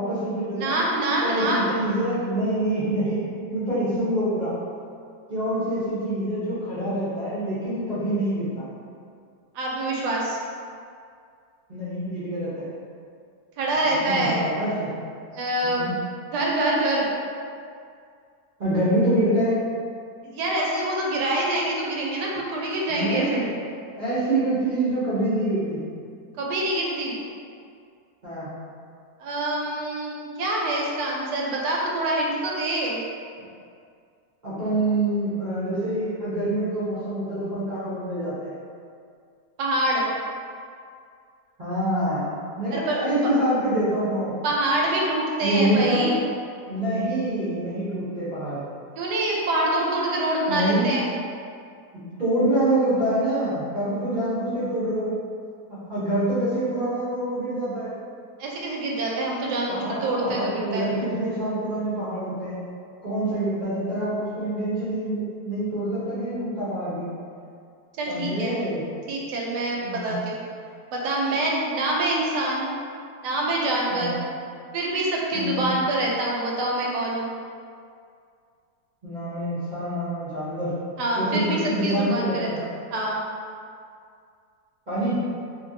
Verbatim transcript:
नाक नाक क्या ऐसी नाक। चीज है, नहीं नहीं तू पहले सुन तो पूरा। कौन सी ऐसी चीज है जो खड़ा रहता है लेकिन कभी नहीं गिरता? आत्मविश्वास। नहीं, ये भी गलत है। खड़ा रहता है। आत्मविश्वास। अ, हम्म। घर घर घर। हाँ, घर भी तो गिरता है। यार ऐसे ही वो तो गिराए जाएंगे तो गिरेंगे ना, खुद थोड़ी गिर जाएंगे ऐसे। नहीं, ऐसी कोई चीज जो कभी नहीं गिरती। कभी नहीं गिरती। हाँ। अम्म क्या है इसका आंसर, बता तो, थोड़ा हिंट तो दे। अपन अ, जैसे हाँ, गर्मियों का मौसम होता है तो अपन कहाँ घूमने जाते हैं? पहाड़। हाँ। मैं अरे पर कहा इस प, हिसाब के देता हूँ। पहाड़ भी टूटते ये हैं हमेशा। भाई। नहीं, नहीं टूटते पहाड़। क्यों नहीं, पहाड़ तोड़ तोड़ के रोड बना नहीं, देते हैं। तोड़ना अलग होता है ना। घर को तो जानबूझ के तोड़ रहे हो। हाँ, घर तो वैसे ही पुराना होगा, वो गिर जाता है। ऐसे कैसे गिर जाते हैं, हम तो जानबूझ के पहाड़ तोड़ते हैं तो पहाड़ तो गिरता है। यार कितने साल पुराने पहाड़ होते हैं। कौन सा गिरता है? जब तक आप उसको इंटेंशनली नहीं तोड़ते तब तक नहीं टूटता पहाड़ भी। चल ठीक समझे? है। ठीक, चल मैं बताती हूँ। बता, मैं ना मैं इंसान, ना मैं जानवर, हम्म। फिर भी सबकी हम्म। जुबान पर रहता हूँ, बताओ मैं कौन हूँ। ना मैं इंसान, ना मैं जानवर, हाँ, फिर भी फिर भी सबकी सबकी जुबान पे जुबान पर रहता रहता हूँ। हूँ हाँ। पानी।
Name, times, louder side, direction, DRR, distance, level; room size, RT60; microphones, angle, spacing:
voice 1, 0.0-0.8 1.2-3.2 3.5-4.5 5.3-8.7 11.7-12.6 13.7-14.9 15.6-15.9 18.6-19.6 22.9-23.5 23.9-25.8 28.2-28.5 34.4-38.5 41.6-44.3 45.4-46.1 46.7-48.6 50.5-50.9 51.9-55.1 55.7-57.9 59.7-62.6 63.0-67.0 68.1-68.8 69.8-70.1 73.9-74.1 75.3-75.6 79.0-80.7 81.2-82.6 84.9-85.2, right 1 dB, 45° right, -12 dB, 0.6 m, -26 dB
voice 2, 0.6-1.8 9.5-10.4 13.6-14.5 15.3-15.9 16.3-17.1 20.2-23.4 26.4-27.1 29.2-33.0 39.6-40.1 42.7-43.3 44.4-46.2 49.0-51.0 58.4-60.9 68.0-68.6 69.1-70.4 70.9-72.7 73.2-74.2 74.7-77.2 81.0-83.2, right 1 dB, 90° right, -3 dB, 1.2 m, -25 dB
2.9 x 2.6 x 2.6 m, 2.3 s
omnidirectional pair, 1.7 m